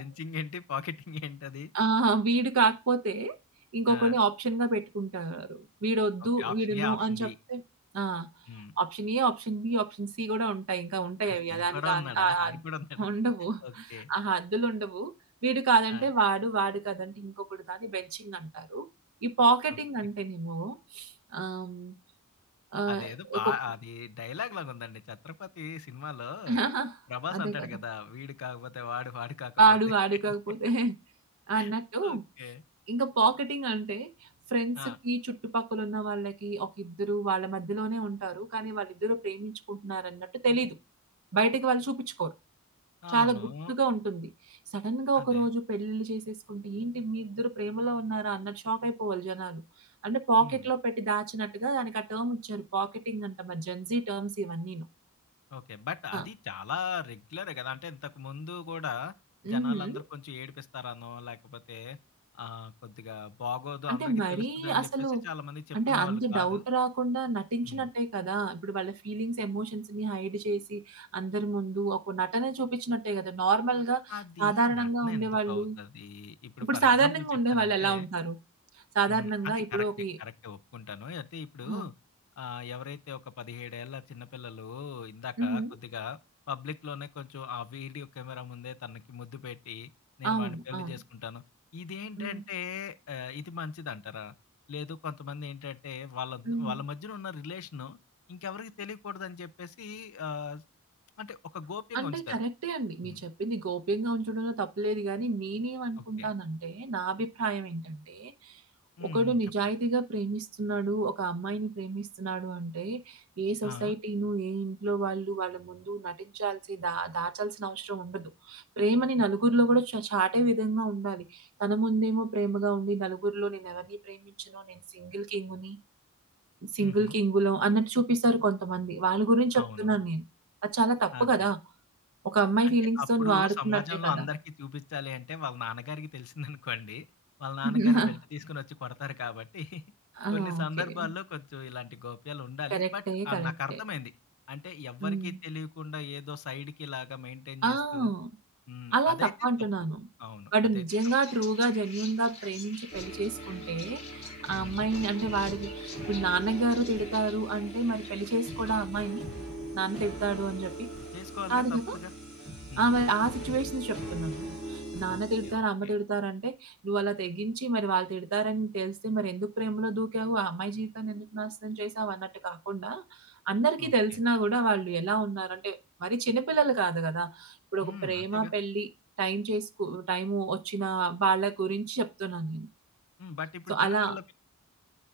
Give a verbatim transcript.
Punching ఏంటి? Pocketing ఏంటది? ఆ! వీడు కాకపోతే ఆ! ఇంకొకడిని ఆప్షన్‌గా పెట్టుకుంటారు. వీడొద్దు, ఓకే. వీడు ఆప్షన్ ఏ, నో అని ఆప్షన్ బి. చెప్తే ఆ! హ్మ్. Option A, option B, option C గూడా ఉంటాయి. ఇంకా ఉంటాయవి. ఇది కూడా దానికి అన్ ఉన్నాడా? అది ఆహ్, కూడా ఉందండి. ఉండవు. ఓకే. ఆ హద్దులుండవు. వీడు కాదంటే ఆ! వాడు, వాడు కాదంటే ఇంకొకడు దాన్ని బెంచింగ్ అంటారు. ఈ పాకెటింగ్ ఓకే. అంటేనేమో ఆహ్, ఆహ్, అదేదో పా ఒక అది డైలాగ్ లాగుందండి. 'ఛత్రపతి' సినిమాలో ప్రభాస్ అదే అంటాడు కదా! గదా! వీడు కాకపోతే వాడు, వాడు వాడు, కాకపోతే వాడు కాకపోతే అన్నట్టు ఓకే. ఇంకా పాకెటింగ్ అంటే ఆ! ఫ్రెండ్స్‌కి, చుట్టుపక్కల ఉన్న వాళ్ళకి ఒక ఇద్దరు వాళ్ళ మధ్యలోనే ఉంటారు. కానీ వాళ్ళిద్దరూ ప్రేమించుకుంటున్నారన్నట్టు తెలీదు. బయటకి వాళ్ళు చూపించుకోరు. చాలా అవును. గుట్టుగా ఉంటుంది. సడెన్‌గా అదే. ఒకరోజు పెళ్లిళ్లు చేసేసుకుంటే, ఏంటి మీ ఇద్దరు ప్రేమలో ఉన్నారా అన్నట్టు షాక్ అయిపోవాలి జనాలు. అంటే హ్మ్. పాకెట్‌లో పెట్టి దాచినట్టుగా దానికి ఆ టర్మ్ ఇచ్చారు. పాకెటింగ్ అంట. మరి జెన్‌జీ టర్మ్స్ ఇవన్నీను. ఓకే. బట్ ఆ! అది చాలా రెగ్యులరే గదా! అంటే ఇంతకుముందు గూడా హుహు. జనాలందరూ కొంచెం ఏడిపిస్తారనో, లేకపోతే ఆహ్, కొద్దిగా బాగోదు అంటే అందరికి మరీ తెలుస్తది అని అసలు జెప్పేసి చాలామంది అంటే చెప్పుకునేవాళ్ళు అంత కాదు. డౌట్ రాకుండా హ్మ్. నటించినట్టే కదా! ఇప్పుడు వాళ్ళ ఫీలింగ్స్, ఎమోషన్స్‌ని హైడ్ చేసి అందరి ముందు ఒక నటన చూపించినట్టే గదా! నార్మల్‌గా అది సాధారణంగా నటన ఉండేవాళ్ళు ఎందుకవుతది? ఇప్పుడు ఇప్పుడు ఫర్ ఎగ్జాంపుల్ సాధారణంగా ఉండేవాళ్ళు చెప్పాలంటే ఎలా ఉంటారు? హ్మ్. సాధారణంగా అది ఇప్పుడు కరెక్టే. ఒక కరెక్టే ఒప్పుకుంటాను. అయితే ఇప్పుడు ఆ! ఆహ్, ఎవరైతే ఒక పదిహేడు ఏళ్ల చిన్న పిల్లలు ఇందాక హుహు. కొద్దిగా పబ్లిక్‌లోనే కొంచెం ఆ వీడియో కెమెరా ముందే తనకి ముద్దు పెట్టి, నేను వాడిని అవును. పెళ్లి అవును. చేసుకుంటాను. హ్మ్. ఇదేంటంటే ఆహ్, ఇది మంచిదంటారా? లేదు కొంతమందేంటంటే వాళ్ళ హ్మ్. వాళ్ళ మధ్యన ఉన్న రిలేషను ఇంకెవరికీ తెలియకూడదని చెప్పేసి ఆహ్, అంటే ఒక గోప్యంగా అంటే ఉంచుతారు. కరెక్టే అండి. మీరు హ్మ్. చెప్పింది గోప్యంగా ఉంచడంలో తప్పులేదు గానీ, ఓకే. నేనేమనుకుంటానంటే, నా అభిప్రాయం ఏంటంటే, హ్మ్. ఒకడు హ్మ్. చెప్పండి. నిజాయితీగా ప్రేమిస్తున్నాడు, ఒక అమ్మాయిని ప్రేమిస్తున్నాడు అంటే, ఏ ఆ! సొసైటీను, ఏ ఇంట్లో వాళ్ళు వాళ్ళ ముందు నటించాల్సి, దా దాచాల్సిన అవసరం ఉండదు. ప్రేమని నలుగురిలో గూడా చ చాటే విధంగా ఉండాలి. తన ముందేమో ప్రేమగా ఉండి, నలుగురిలో నేనెవరిని ప్రేమించను, నేను సింగిల్ కింగుని సింగిల్ హుహు. కింగులో అన్నట్టు చూపిస్తారు కొంతమంది. వాళ్ళ గురించి అవును. చెప్తున్నాను నేను. అది చాలా తప్పు అదే. గదా! ఒక అమ్మాయి అంటే ఫీలింగ్స్‌తో అప్పుడు నువ్వు ఆడుకున్నట్టే సమాజంలో కదా! అందరికి చూపించాలి అంటే వాళ్ళ నాన్నగారికి తెలిసిందనుకోండి. వాళ్ళ నాన్నగారు బెల్ట్ తీసుకొనొచ్చి కొడతారు కాబట్టి ఆ! కొన్ని ఓకే. సందర్భాల్లో కొంచెం ఇలాంటి గోప్యాలు ఉండాలి. బట్ కరెక్టే. ఆహ్, కరెక్టే. నాకర్థమైంది. అంటే ఎవ్వరికీ హ్మ్. తెలియకుండా ఏదో సైడ్‌కి ఇలాగా మెయింటైన్ చేస్తూ ఆ! హ్మ్. అలా అదైతే తప్పు. తప్పంటున్నాను. అవును. వాడు అదైతే నిజంగా, తప్పు. ట్రూగా, జెన్యూన్‌గా ప్రేమించి పెళ్లి చేసుకుంటే, ఆ అమ్మాయిని అంటే వాడికి ఇప్పుడు నాన్నగారు తిడతారు అంటే, మరి పెళ్లి చేసుకోడా ఆ అమ్మాయిని? నాన్న తిడతాడు అని జెప్పి? చేసుకోవాలిగా కాదు గదా! తప్పదుగా. ఆ! హ్మ్. మరి ఆ సిట్యుయేషన్స్ చెప్తున్నాను నేను. నాన్న ఓకే. తిడతారు, అమ్మ ఓకే. తిడతారంటే, నువ్వలా తెగించి మరి వాళ్ళు తిడతారని తెలిస్తే మరెందుకు ప్రేమలో దూకావు? ఆ అమ్మాయి జీవితాన్ని ఎందుకు నాశనం చేసావు అన్నట్టు కాకుండా, అందరికీ ఓకే. తెలిసినా గూడా వాళ్ళు ఎలా ఉన్నారంటే, మరి చిన్న పిల్లలు కాదు గదా! ఇప్పుడు ఒక హ్మ్. ప్రేమ, అంతేగా. పెళ్లి టైం చేసుకు టైము వచ్చిన వాళ్ళ గురించి చెప్తున్నాను నేను. హ్మ్. బట్ సో, ఇప్పుడు చిన్న అలా పిల్లలకి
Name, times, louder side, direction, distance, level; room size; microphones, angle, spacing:
voice 1, 0.0-1.7 3.9-4.2 6.4-7.4 8.5-8.8 11.2-13.1 13.6-14.1 15.9-16.1 22.9-26.6 27.1-29.8 31.5-31.7 32.0-32.6 34.8-35.0 43.0-43.7 45.2-45.5 50.4-50.6 55.5-59.1 59.4-62.0 62.3-66.6 67.6-67.9 74.1-78.1 79.1-79.9 80.2-81.9 82.4-86.2 86.5-89.9 90.2-91.4 91.7-94.3 94.7-98.0 98.3-100.6 101.2-102.4 103.0-103.2 106.0-106.3 109.0-109.4 113.6-114.0 126.8-127.1 129.6-130.0 131.1-131.5 132.6-137.1 137.4-139.8 140.3-144.1 144.5-148.1 148.7-149.3 149.8-149.9 150.2-150.8 154.5-154.9 161.1-162.1 162.7-163.0 165.1-165.9 173.8-173.9 177.8-178.5 183.2-184.3, left 7 dB, 80° left, 0.5 m, -38 dB
voice 2, 1.7-3.4 3.7-7.6 7.9-8.3 8.8-12.6 13.0-15.1 15.4-18.8 19.2-21.9 22.7-23.5 26.5-26.9 27.3-27.7 29.6-30.9 31.5-32.2 32.9-34.1 34.5-34.8 35.0-40.8 41.3-42.3 43.1-44.3 44.7-49.6 50.0-54.9 56.1-56.2 59.5-60.0 63.9-65.2 65.7-74.1 74.4-75.8 76.6-78.4 78.9-80.2 81.7-81.9 85.4-85.7 90.2-91.0 92.2-92.4 96.5-96.8 101.9-108.5 109.0-125.8 126.7-130.2 130.6-131.6 132.2-134.2 137.6-138.2 140.2-140.9 142.7-143.8 145.0-145.4 147.6-148.3 148.9-150.1 150.5-159.2 159.7-160.9 161.5-162.0 162.8-173.0 173.5-178.9 179.2-182.7 183.7-184.2, right 3 dB, 80° right, 0.7 m, -29 dB
sound 1, 150.9-158.9, left 4 dB, 30° left, 1.1 m, -46 dB
sound 2, 152.9-165.5, right 1 dB, ahead, 3.3 m, -40 dB
8.8 x 4.3 x 3.4 m
head